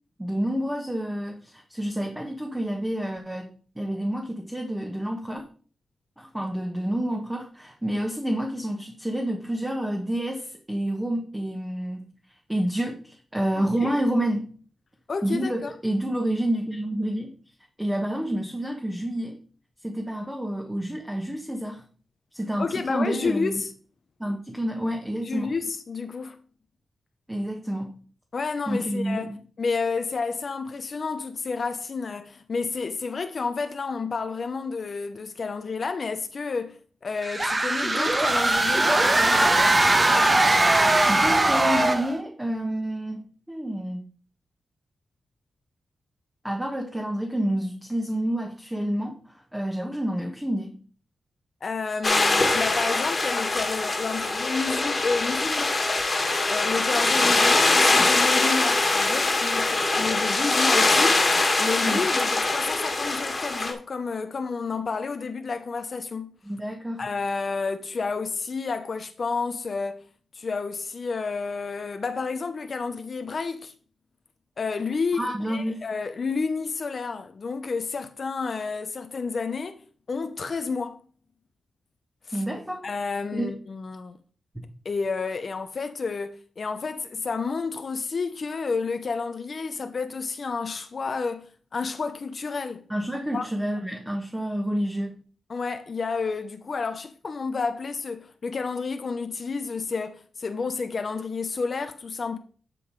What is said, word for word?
De nombreuses, heu parce que je savais pas du tout qu'il y avait, heu, il y avait des mois qui étaient tirés de de l'empereur, enfin de de noms d'empereurs, mais il y a aussi des mois qui sont tu tirés de plusieurs, heu, déesses et rom et mmh et dieux, heu, romains OK. et romaines. OK, D'où le d'accord. et d'où l'origine du calendrier et là, par exemple, je me souviens que juillet, c'était par rapport au au Jules à Jules César. C'était un petit OK, bah clin ouais, d'œil, hem, Julius. un petit clin d'œil ouais, exactement. Julius, du coup. Exactement. Ouais, non, mais Donc c'est, heu, heu mais heu, c'est assez impressionnant toutes ces racines, heu, mais c'est c'est vrai qu'en fait, là, on parle vraiment de de ce calendrier-là, mais est-ce que, heu, tu connais d'autres calendriers, par exemple? D'autres calendriers, hem, mmh. À part le calendrier que nous utilisons nous actuellement, heu, j'avoue que je n'en ai aucune idée. Hem, bah, par exemple, il y a le calendrier musu heu, musulman. Heu, le calendrier musulman, il suit des mois lunaires, c'est-à-dire qu'il est de douze mois aussi, mais lui, il est de trois cent cinquante-quatre jours comme, heu, comme on en parlait au début de la conversation. D'accord. Heu, tu as aussi, à quoi je pense, heu, tu as aussi, heu, bah, par exemple, le calendrier hébraïque. Heu, lui, Ah, il bien vu. est, heu, lunisolaire, donc heu, certains, heu, certaines années ont treize mois. D'accord Hem et et heu et en fait, heu et en fait, ça montre aussi que, heu, le calendrier, ça peut être aussi un choix, heu, un choix culturel, Un choix tu vois? culturel, ouais, un choix, heu, religieux. Ouais, il y a, heu, du coup, alors je sais pas comment on peut appeler ce le calendrier qu'on utilise, c'est c'est bon, c'est le calendrier solaire tout simp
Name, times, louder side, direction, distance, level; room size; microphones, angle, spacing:
voice 1, 0.2-5.4 6.2-12.1 12.5-14.5 15.2-17.3 17.8-19.4 19.8-21.8 22.3-23.6 24.2-25.5 27.3-27.9 28.7-29.4 41.1-43.2 43.5-44.0 46.4-50.8 61.8-62.0 66.4-67.0 75.2-75.8 82.3-82.8 83.3-83.5 84.5-84.7 92.9-95.2, right 1 dB, 10° right, 1.3 m, -29 dB
voice 2, 13.6-13.9 15.1-15.7 22.6-23.7 25.2-26.4 28.3-39.6 51.6-55.8 56.5-61.3 61.6-66.4 67.0-70.0 70.3-73.7 74.6-79.8 80.1-81.0 82.3-82.4 82.8-84.2 84.8-92.9 93.3-93.4 95.5-102.4, left 4 dB, 50° left, 0.7 m, -30 dB
sound 1, 37.2-42.2, right 2 dB, 25° right, 1.1 m, -20 dB
sound 2, 52.0-63.7, left 2 dB, 35° left, 1.7 m, -23 dB
11.0 x 3.9 x 4.7 m
cardioid pair, 90°, 0 cm